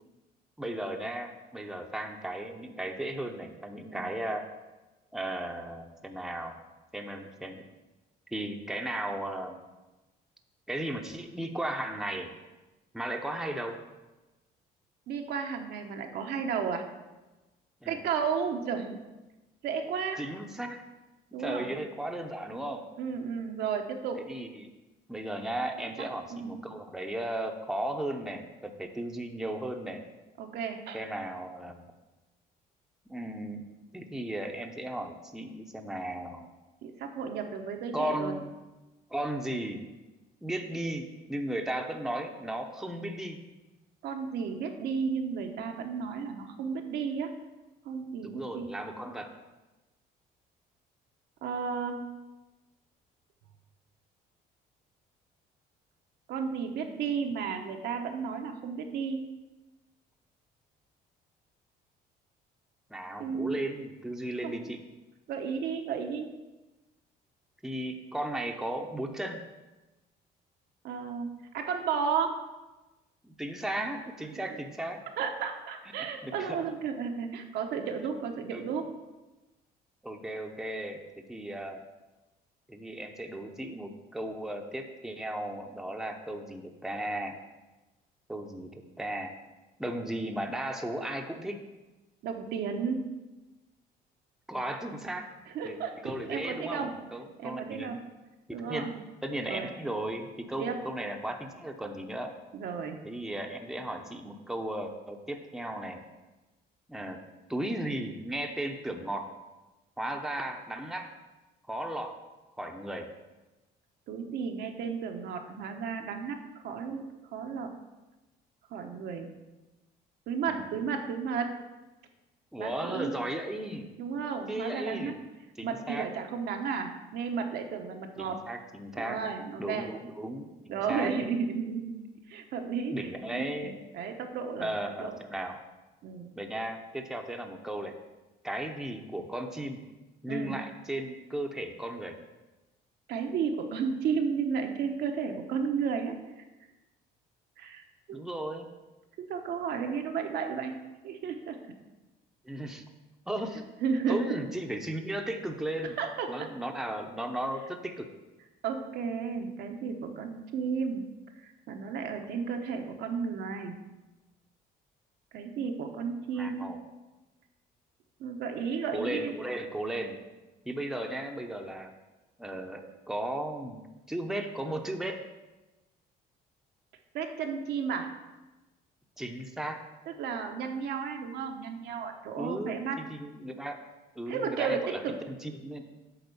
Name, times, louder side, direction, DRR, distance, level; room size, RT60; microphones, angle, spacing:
voice 1, 0.6-4.5 5.1-6.6 6.9-7.7 8.3-9.6 10.7-12.3 12.9-13.8 17.8-18.0 20.2-20.8 21.4-22.8 24.3-24.7 25.1-30.0 30.9-31.8 33.1-33.6 33.9-36.5 37.9-38.5 39.1-39.8 40.4-43.4 48.2-49.3 62.9-64.8 67.6-69.5 73.2-75.0 76.0-76.7 78.5-78.6 80.0-81.0 81.3-81.8 82.7-87.4 88.3-89.3 89.8-91.6 94.5-95.3 95.6-95.8 96.0-97.9 98.5-98.9 99.2-102.3 103.0-106.0 106.9-107.2 107.5-109.3 110.0-111.1 111.7-112.2 112.6-113.1 120.5-120.6 122.5-123.9 124.5-125.1 125.6-126.1 128.2-129.2 129.6-131.1 132.9-133.8 134.6-135.6 136.3-138.0 138.4-139.8 140.2-142.2 148.1-148.7 152.4-152.8 153.3-153.6 154.1-156.0 156.3-158.1 166.4-166.8 168.9-170.2 170.6-171.9 172.4-175.2 179.2-179.8 182.4-183.8 184.2-185.0 185.3-185.9, right 1 dB, ahead, 3 dB, 0.8 m, -35 dB
voice 2, 15.1-16.8 17.9-19.0 19.6-20.2 21.3-21.7 23.0-24.2 26.0-26.6 30.4-31.0 36.8-38.3 44.0-47.3 47.8-48.7 51.4-52.1 56.3-59.3 63.2-63.6 64.4-64.6 65.3-66.3 70.8-72.3 74.3-74.4 75.2-78.9 92.2-93.1 95.5-97.0 97.4-98.0 98.5-98.9 99.4-99.7 100.6-100.8 102.5-103.0 114.1-117.7 118.7-119.3 120.3-121.5 122.6-123.1 124.0-125.1 125.6-128.4 128.9-129.9 130.7-132.0 132.3-134.7 135.0-135.2 136.0-136.3 140.3-140.6 143.1-146.4 147.6-147.8 148.1-148.2 149.2-150.8 151.0-151.6 153.8-154.4 155.8-156.5 158.6-161.0 161.4-163.8 165.3-166.7 168.2-169.3 177.1-178.1 180.1-183.0 184.3-185.2, right 6 dB, 75° right, 4 dB, 1.0 m, -33 dB
8.1 x 4.3 x 7.0 m, 1.1 s
cardioid pair, 110°, 17 cm